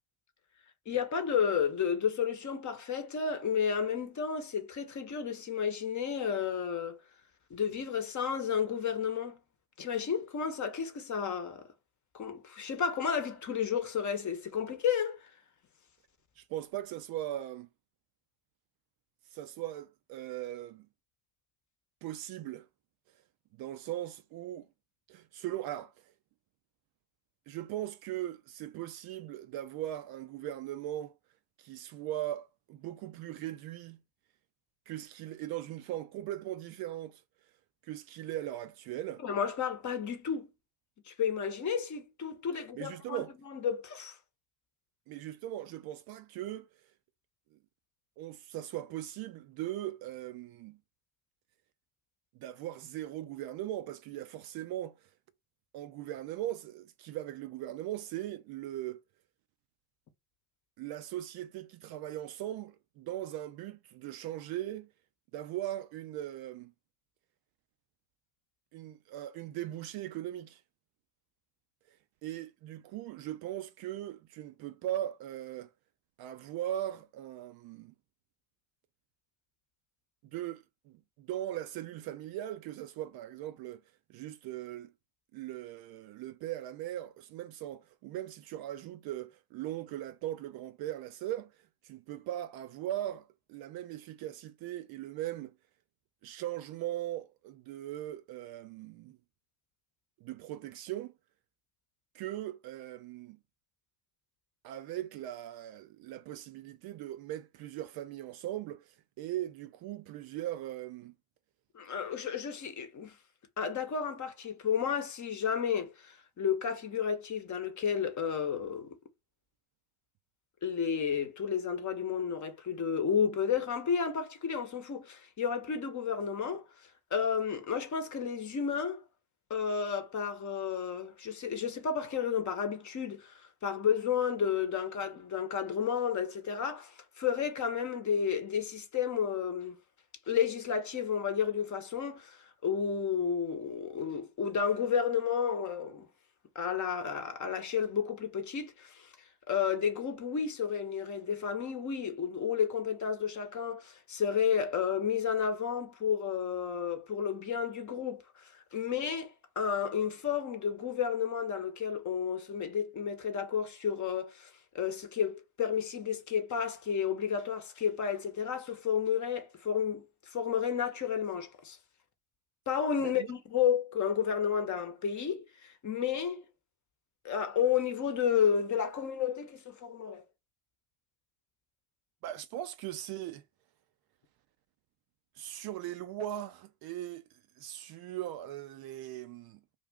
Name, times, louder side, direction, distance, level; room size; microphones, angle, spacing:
voice 1, 0.9-7.0 7.5-9.4 9.8-11.6 12.1-15.2 39.2-40.5 41.1-44.2 111.7-113.2 113.6-119.0 120.6-126.6 127.1-129.0 129.5-133.3 133.6-139.8 140.3-146.1 146.5-149.1 149.5-158.4 158.7-171.8 172.7-176.5 177.2-180.2, left 7 dB, 35° left, 0.9 m, -31 dB
voice 2, 16.4-17.7 19.3-20.9 22.0-22.7 23.6-24.7 25.1-25.9 27.5-31.1 31.6-34.0 34.9-37.2 37.8-39.2 42.8-43.3 45.1-46.7 48.2-50.8 52.3-55.0 55.7-59.0 60.8-64.9 65.3-66.7 68.7-70.6 71.9-72.0 72.2-75.7 76.2-77.9 80.3-83.8 84.1-84.9 85.3-91.5 91.8-95.5 96.2-99.2 100.2-101.1 102.1-103.4 104.6-111.1 173.0-173.3 182.2-183.4 185.4-187.3 187.6-189.6, right 13 dB, 50° right, 0.5 m, -39 dB
2.5 x 2.4 x 3.4 m
hypercardioid pair, 75°, 50 cm